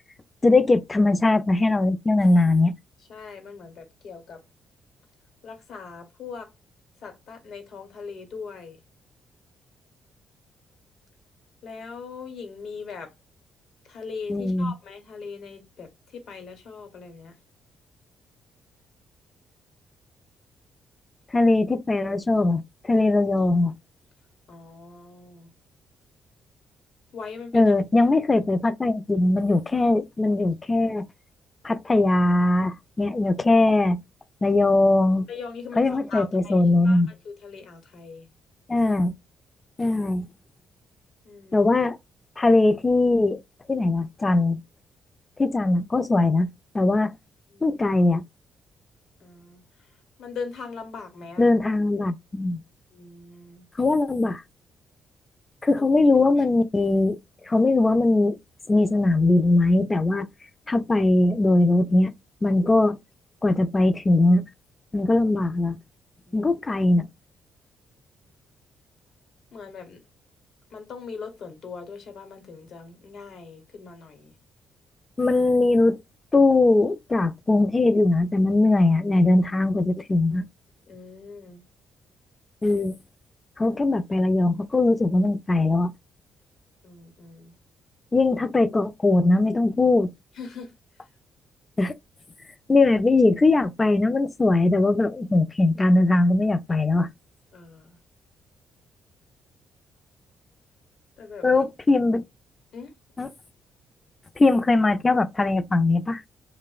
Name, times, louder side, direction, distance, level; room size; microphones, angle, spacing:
voice 1, 0.4-2.7 14.3-14.7 21.3-23.7 27.5-31.0 31.6-34.0 34.4-35.3 35.8-37.1 38.7-39.1 39.8-40.3 41.5-42.0 42.4-43.4 43.7-44.6 45.4-46.5 46.7-47.1 47.6-48.2 51.4-52.6 53.8-54.4 55.6-57.2 57.4-58.4 58.7-60.3 60.7-62.1 62.4-63.0 63.4-64.4 64.9-65.8 66.3-67.1 75.2-76.0 76.3-80.5 82.6-83.0 83.6-85.9 88.1-90.1 91.8-91.9 92.7-97.1 101.4-102.2 103.2-103.3 104.4-106.2, left 2 dB, 25° left, 0.3 m, -20 dB
voice 2, 3.1-4.4 5.4-6.5 7.0-8.8 11.6-13.1 13.9-17.3 22.9-23.1 24.5-25.5 27.1-27.7 29.8-29.9 35.3-36.6 36.8-38.3 41.2-41.7 47.5-47.7 49.2-49.6 50.2-51.5 52.9-53.6 55.8-55.9 66.3-66.5 69.5-70.0 70.7-74.3 80.9-81.6 86.8-87.5 90.4-90.7 97.5-98.0 101.2-101.7 102.7-102.9, left 5 dB, 70° left, 0.9 m, -40 dB
2.8 x 2.0 x 2.3 m
cardioid pair, 90°, 0 cm